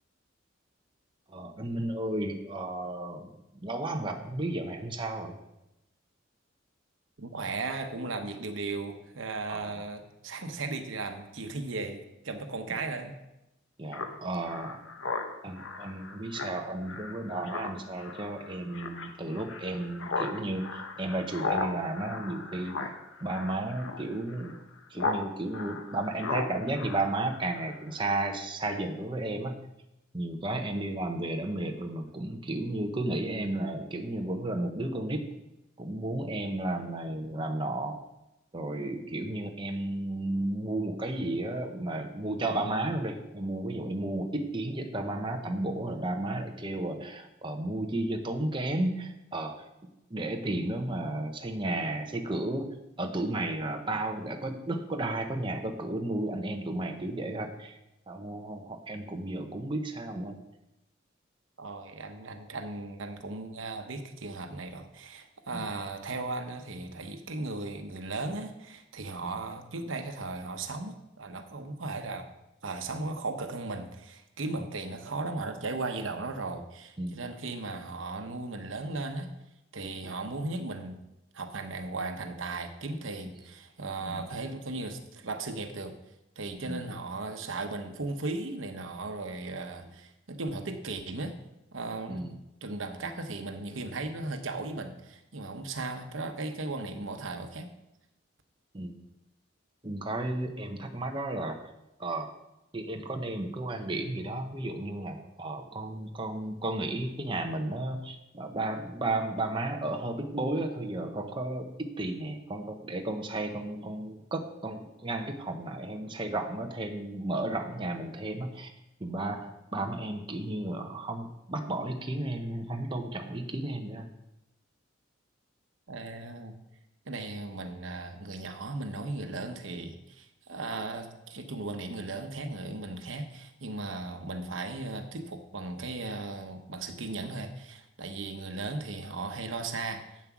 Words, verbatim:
Ờ, anh Minh ơi, ờ, lâu quá không gặp, không biết dạo này anh sao rồi? Cũng khỏe, cũng làm việc đều đều Ờ, à, sáng sáng đi làm chiều đi về chăm sóc con cái nữa. dạ, ờ, anh anh không biết sao, anh với với nói với anh sao cho em từ lúc em kiểu như em ra trường em đi làm á, nhiều khi ba má kiểu kiểu như kiểu như ba má em thấy cảm giác như ba má càng ngày càng xa xa dần đối với em á. Nhiều cái em đi làm về đã mệt rồi mà cũng kiểu như cứ nghĩ em là kiểu như vẫn là một đứa con nít, cũng muốn em làm này làm nọ, rồi kiểu như em mua một cái gì á mà mua cho ba má luôn đi, em mua ví dụ em mua một ít yến cho ba má tẩm bổ, rồi ba má lại kêu là ờ, mua chi cho tốn kém, ờ, để tiền đó mà xây nhà xây cửa, ở tuổi mày là tao đã có đất có đai có nhà có cửa nuôi anh em tụi mày kiểu vậy thôi. Tao- em cũng giờ cũng biết sao mà. Rồi anh anh anh anh cũng à, biết cái trường hợp này rồi. Ừ. À, theo anh á, thì tại vì cái người người lớn á, thì họ trước đây cái thời họ sống là nó cũng có thể là thời sống nó khổ cực hơn mình, kiếm bằng tiền nó khó lắm mà nó trải qua giai đoạn đó rồi. Ừ. Cho nên khi mà họ nuôi mình lớn lên á, thì họ muốn nhất mình học hành đàng hoàng thành tài kiếm tiền, uh, Ừ. có thể coi như là lập sự nghiệp được. Thì cho Ừ. nên họ sợ mình phung phí này nọ rồi, ờ, nói chung họ tiết kiệm á. Ờ, Ừ. Từng đầm cắt á thì mình nhiều khi mình thấy nó hơi chổi với mình, nhưng mà không sao, cái đó cái cái quan niệm mỗi thời mỗi khác. Ừ. Có, em thắc mắc đó là ờ, thì em có nêu một cái quan điểm gì đó, ví dụ như là ờ, con con con nghĩ cái nhà mình nó ờ, ba ba ba má ở hơi bít bối á, thôi giờ con có ít tiền nè, con, con để con xây, con con cất con ngăn cái phòng lại em xây rộng nó thêm, mở rộng nhà mình thêm á, thì ba ba má em kiểu như là không bác bỏ ý kiến em, không tôn trọng ý kiến em nữa. Ờ, cái này mình à, người nhỏ mình nói với người lớn thì à, nói chung là quan điểm người lớn khác, người mình khác, nhưng mà mình phải à, thuyết phục bằng cái à, bằng sự kiên nhẫn thôi. Tại vì người lớn thì họ hay lo xa,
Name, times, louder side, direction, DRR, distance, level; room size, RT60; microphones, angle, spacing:
voice 1, 1.3-3.3 3.6-5.4 9.5-9.8 13.8-14.8 15.4-24.6 24.9-29.6 30.1-35.2 35.8-38.0 38.5-49.7 50.1-57.8 58.1-60.4 65.5-65.6 69.2-69.3 77.0-77.2 80.0-80.1 84.1-84.2 86.6-86.9 92.1-92.3 98.7-99.0 99.8-101.6 102.0-102.3 102.7-118.7 119.0-124.1, right 2 dB, 25° right, 4 dB, 0.8 m, -33 dB
voice 2, 7.2-13.2 61.6-72.3 72.6-79.3 79.7-81.0 81.3-85.9 86.4-91.3 91.7-92.2 92.6-97.7 125.9-126.6 127.1-140.3, right 3 dB, 75° right, 7 dB, 1.0 m, -36 dB
Speech synthesizer, 13.9-25.2 25.5-27.7, left 4 dB, 75° left, 1.0 m, -37 dB
8.5 x 7.4 x 6.0 m, 0.90 s
head